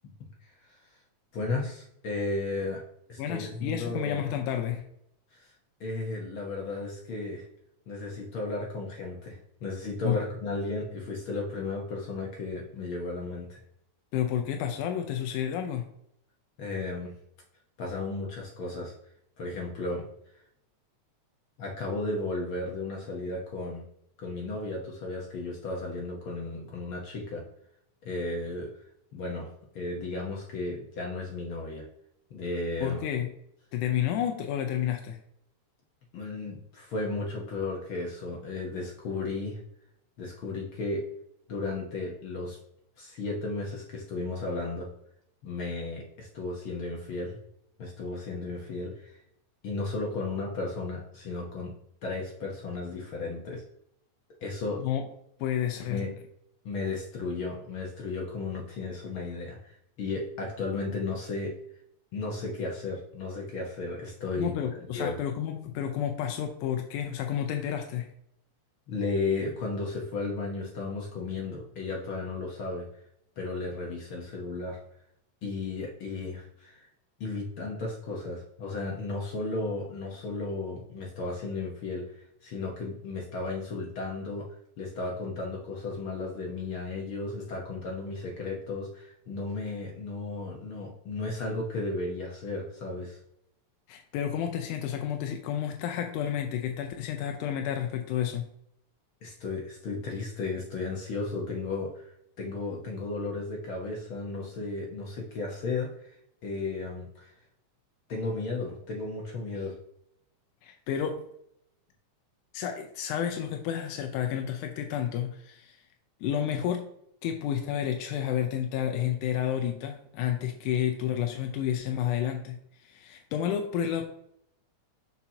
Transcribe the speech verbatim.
Buenas, eh, estoy Buenas, ¿y eso que me llamas haciendo, tan tarde? eh, la verdad es que necesito hablar con gente, necesito hablar ¿Por, con alguien y fuiste la primera persona que me llegó a la mente. ¿Pero por qué pasó algo? ¿Te sucedió algo? Eh, Pasaron muchas cosas, por ejemplo, acabo de volver de una salida con, con mi novia, tú sabías que yo estaba saliendo con, con una chica. Eh, bueno, eh, digamos que ya no es mi novia. ¿Por Eh, qué? ¿Te terminó o te- o le terminaste? Mm, Fue mucho peor que eso. Eh, descubrí, descubrí que durante los siete meses que estuvimos hablando, me estuvo siendo infiel, me estuvo siendo infiel, y no solo con una persona, sino con tres personas diferentes. Eso No puede me, ser. me destruyó, me destruyó como no tienes una idea. Y actualmente no sé, no sé qué hacer, no sé qué hacer. No, Estoy pero, o sea, perdido. pero cómo, pero cómo pasó, ¿por qué? O sea, ¿cómo te enteraste? Le, cuando se fue al baño estábamos comiendo, ella todavía no lo sabe, pero le revisé el celular y, y, y vi tantas cosas. O sea, no solo, no solo me estaba haciendo infiel, sino que me estaba insultando, le estaba contando cosas malas de mí a ellos, estaba contando mis secretos. No me, no, no, no es algo que debería hacer, ¿sabes? Pero ¿cómo te sientes? O sea, ¿cómo te, si- cómo estás actualmente? ¿Qué tal te sientes actualmente al respecto de eso? Estoy, estoy triste, estoy ansioso, tengo, tengo, tengo dolores de cabeza, no sé, no sé qué hacer. eh, Tengo miedo, tengo mucho miedo. Pero, sa- ¿sabes lo que puedes hacer para que no te afecte tanto? Lo mejor que pudiste haber hecho es haberte enter- enterado ahorita antes que tu relación estuviese más adelante. Tómalo por el lado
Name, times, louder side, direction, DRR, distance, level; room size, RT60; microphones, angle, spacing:
voice 1, 0.4-0.8 1.3-2.8 3.1-4.2 5.3-5.5 5.8-7.5 7.9-13.6 16.6-17.1 17.8-18.9 19.4-20.0 21.6-23.8 24.2-27.4 28.0-28.7 29.1-29.5 29.7-31.9 32.3-33.0 36.1-39.6 40.2-41.0 41.5-42.6 43.0-44.9 45.4-47.4 47.8-49.2 49.6-51.7 52.0-53.6 54.4-54.8 55.8-56.1 56.6-61.5 62.1-64.5 64.9-65.2 68.9-72.9 73.4-74.8 75.4-76.9 77.2-84.5 84.8-93.2 99.2-102.1 102.4-106.1 106.4-107.3 108.1-109.8, left 3 dB, 60° left, -1 dB, 1.5 m, -34 dB
voice 2, 3.2-4.8 10.0-10.2 14.1-15.9 32.8-33.3 33.7-35.2 54.8-55.1 55.4-56.1 64.4-68.1 93.9-98.5 110.6-111.2 112.5-115.8 116.2-116.9 117.2-124.0, left 9 dB, 90° left, 4 dB, 2.1 m, -30 dB
6.9 x 5.7 x 2.8 m, 0.74 s
omnidirectional pair, 3.4 m